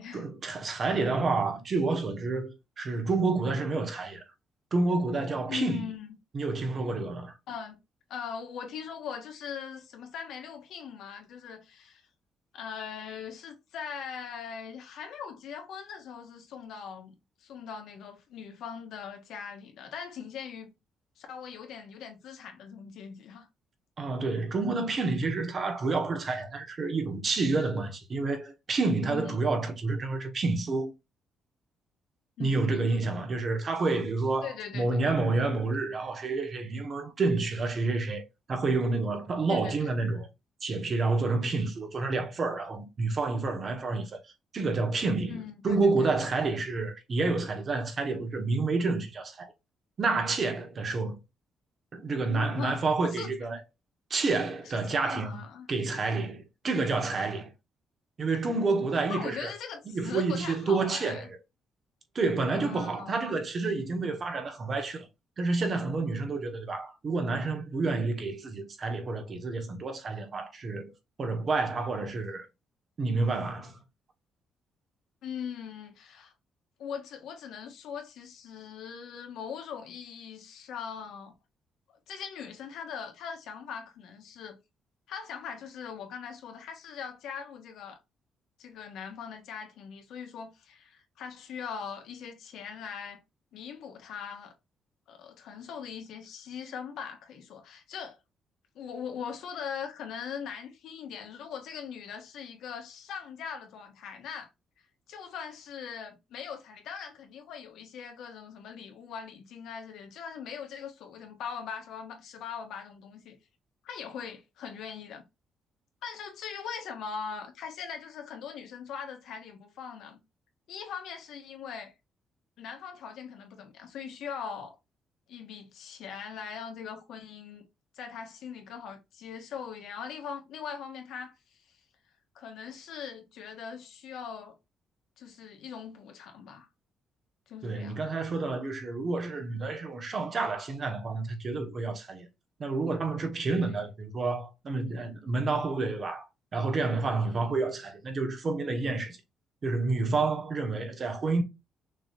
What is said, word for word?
彩彩礼的话，据我所知，是中国古代是没有彩礼的。中国古代叫聘礼，嗯你有听说过这个吗？呃呃，我听说过，就是什么三媒六聘嘛，就是呃是在还没有结婚的时候是送到送到那个女方的家里的，但仅限于稍微有点有点资产的这种阶级哈。啊，对，中国的聘礼其实它主要不是财产，它是一种契约的关系。因为聘礼它的主要成组成成分是聘书，你有这个印象吗？就是他会比如说对对对某年某对对，月某日，然后谁谁谁名门正娶了谁谁谁，他会用那个烙对对对，金的那种铁皮，然后做成聘书，做成两份儿，然后女方一份儿，男方一份，这个叫聘礼。嗯，中国古代对对对对，彩礼是也有彩礼，但是彩礼不是明媒正娶叫彩礼，纳妾的时候，这个男男嗯，方会给这是个妾的是这家庭样啊。给彩礼，这个叫彩礼。因为中国古代一直是那我觉得这个一夫一妻词不太多好哎。妾制，对，本来就不好，他这个其实已经被发展的很歪曲了。但是现在很多女生都觉得，对吧？如果男生不愿意给自己彩礼，或者给自己很多彩礼的话，是或者不爱他，或者是你明白吗？嗯，我只我只能说，其实某种意义上，这些女生她的她的想法可能是，她的想法就是我刚才说的，她是要加入这个这个男方的家庭里，所以说她需要一些钱来弥补她呃承受的一些牺牲吧，可以说，就我我我说的可能难听一点，如果这个女的是一个上架的状态，那就算是没有彩礼，当然肯定会有一些各种什么礼物啊、礼金啊之类的，就算是没有这个所谓的八万八、十万八、十八万八这种东西，她也会很愿意的。但是至于为什么她现在就是很多女生抓着彩礼不放呢？一方面是因为男方条件可能不怎么样，所以需要一笔钱来让这个婚姻在他心里更好接受一点。然后另一方另外一方面，他可能是觉得需要就是一种补偿吧，就是这对你刚样。才说到了，就是如果是女的这种上嫁的心态的话，那她绝对不会要彩礼的。那么如果他们是平等的，比如说那么呃门当户对，对吧？然后这样的话，女方会要彩礼，那就是说明了一件事情，就是女方认为在婚姻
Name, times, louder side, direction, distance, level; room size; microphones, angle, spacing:
voice 1, 0.1-4.2 4.7-5.9 6.3-7.3 24.0-30.9 32.4-40.3 40.6-44.2 44.5-45.4 45.6-49.5 50.0-51.2 51.9-53.6 54.1-57.5 58.2-59.5 59.9-61.3 62.1-65.1 65.4-70.9 71.2-72.5 73.0-73.8 137.6-142.3 142.6-146.3 146.5-149.2 149.6-151.4, right 3 dB, 45° right, 1.3 m, -29 dB
voice 2, 5.5-6.2 7.5-7.8 8.1-12.0 12.5-17.1 17.4-20.7 21.2-23.5 29.1-29.4 32.4-32.9 34.4-35.2 39.5-39.9 45.3-46.1 52.3-53.3 54.9-55.7 59.1-61.3 62.5-63.2 75.2-76.3 76.8-81.3 82.1-84.6 85.1-88.0 88.6-93.2 93.5-94.5 95.1-98.2 98.7-104.5 105.1-113.4 113.8-115.2 116.0-120.2 120.7-121.9 122.6-124.8 125.3-127.6 127.9-131.3 132.3-134.5 135.2-136.7 137.5-138.0 143.7-143.8, left 7 dB, 80° left, 1.5 m, -41 dB
6.1 x 3.2 x 2.6 m
cardioid pair, 90°, 0 cm